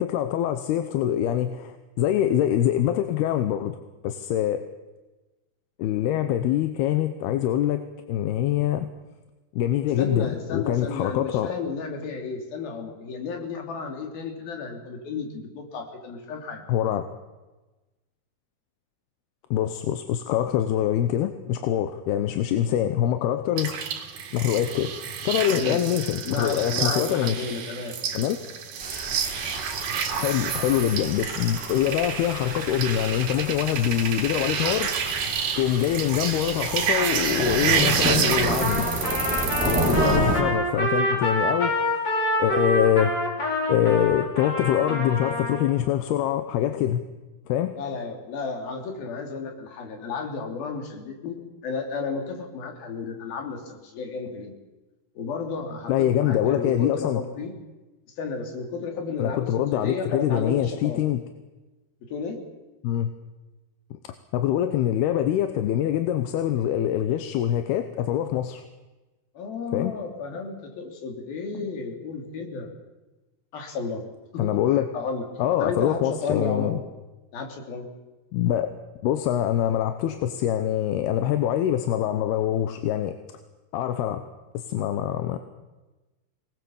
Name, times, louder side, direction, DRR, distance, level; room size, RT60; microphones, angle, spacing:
voice 1, 0.0-3.8 4.0-4.6 5.8-7.8 8.1-8.9 9.6-11.5 16.7-17.1 19.5-23.7 24.3-24.9 25.2-27.5 28.1-28.4 30.1-34.9 35.6-38.9 39.7-42.0 42.4-43.2 43.7-47.0 47.5-47.7 55.9-57.2 59.2-61.2 62.8-63.1 63.9-68.6 69.7-70.0 74.4-74.9 75.4-76.8 78.3-78.7 79.0-83.2 83.7-84.2 84.5-85.4, left 11 dB, 85° left, 8 dB, 3.0 m, -24 dB
voice 2, 10.0-16.6 25.5-25.8 26.3-28.0 47.8-54.6 55.2-57.5 58.2-61.0 62.1-62.4 69.4-72.7 73.5-74.0 74.3-74.6 74.9-75.3 75.6-76.7 77.3-77.9, left 4 dB, 70° left, 3 dB, 4.7 m, -32 dB
granular synthesizer waterdrops, 23.6-40.2, right 7 dB, 70° right, 3.8 m, -29 dB
suburban rain, 28.8-40.4, right 1 dB, ahead, 3.3 m, -31 dB
Trumpet, 38.6-45.7, equal, 30° left, 5.1 m, -26 dB
24.5 x 19.5 x 7.2 m, 1.1 s
omnidirectional pair, 4.5 m